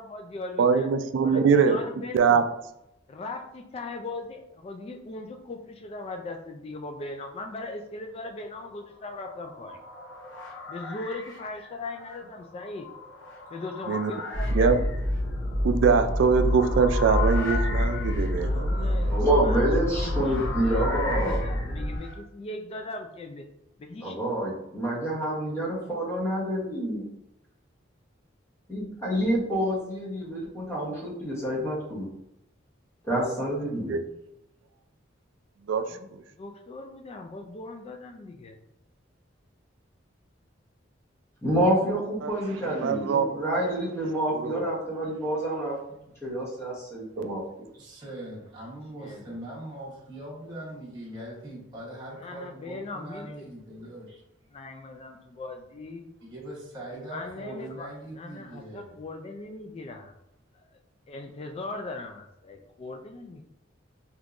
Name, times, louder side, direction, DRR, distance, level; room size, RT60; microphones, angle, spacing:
voice 1, 0.0-0.9 1.2-2.5 3.1-9.8 10.7-12.9 13.5-15.0 18.3-23.4 23.8-24.3 35.9-38.6 49.0-49.4 52.2-53.5 54.5-56.1 57.1-60.1 60.5-60.8 61.1-63.4, left 2 dB, 30° left, 4 dB, 0.3 m, -39 dB
voice 2, 0.6-1.8 2.1-2.4 13.9-14.1 14.5-14.8 15.6-19.1 33.9-34.0 35.7-35.8 42.2-42.3 42.6-43.4 44.3-44.7 47.2-47.3, right 5 dB, 70° right, 9 dB, 0.3 m, -23 dB
sound 1, 8.8-22.2, left 4 dB, 70° left, 0.7 m, -39 dB
sound 2, 14.3-22.0, equal, 45° left, 1.1 m, -27 dB
voice 3, 19.1-21.4 24.0-27.1 28.7-32.1 33.0-34.0 41.4-45.7 46.2-47.4, right 1 dB, 15° left, -5 dB, 0.9 m, -27 dB
voice 4, 47.7-54.2 56.2-58.9, right 1 dB, 20° right, -6 dB, 1.0 m, -41 dB
3.5 x 2.9 x 2.5 m, 0.82 s
head